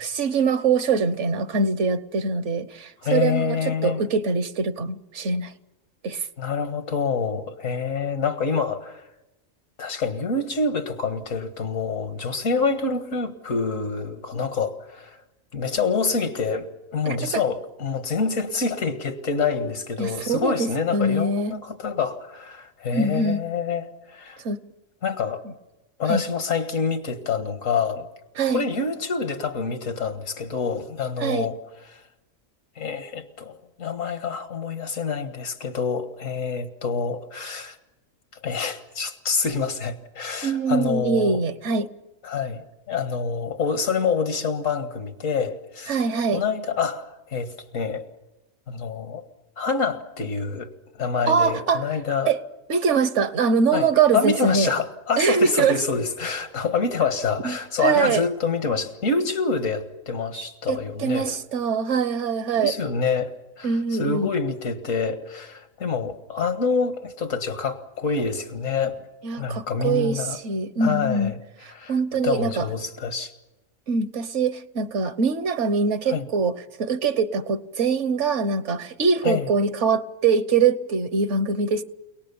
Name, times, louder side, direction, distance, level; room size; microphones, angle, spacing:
voice 1, 0.0-5.5 6.0-6.3 17.1-17.2 20.0-21.5 22.9-23.4 24.4-24.6 26.1-26.2 28.4-28.6 31.2-31.5 40.4-41.9 45.9-46.4 51.3-51.8 52.3-52.4 52.7-54.7 55.2-55.8 57.4-58.2 60.7-62.8 63.6-64.3 69.2-71.3 71.9-72.7 73.9-76.5 76.8-81.8, right 4 dB, 65° right, 1.3 m, -23 dB
voice 2, 3.0-4.0 6.4-9.0 9.8-15.2 15.5-24.4 25.0-25.4 26.0-28.1 28.5-31.6 31.9-32.0 32.8-37.8 38.4-41.4 42.2-46.0 46.3-48.0 48.7-49.2 49.6-52.3 53.7-61.4 62.6-69.0 69.4-70.4 70.8-71.4 71.7-72.0 72.2-73.3 76.1-76.3 79.2-79.5, left 5 dB, 80° left, 2.0 m, -27 dB
29.5 x 18.5 x 7.1 m
omnidirectional pair, 1.3 m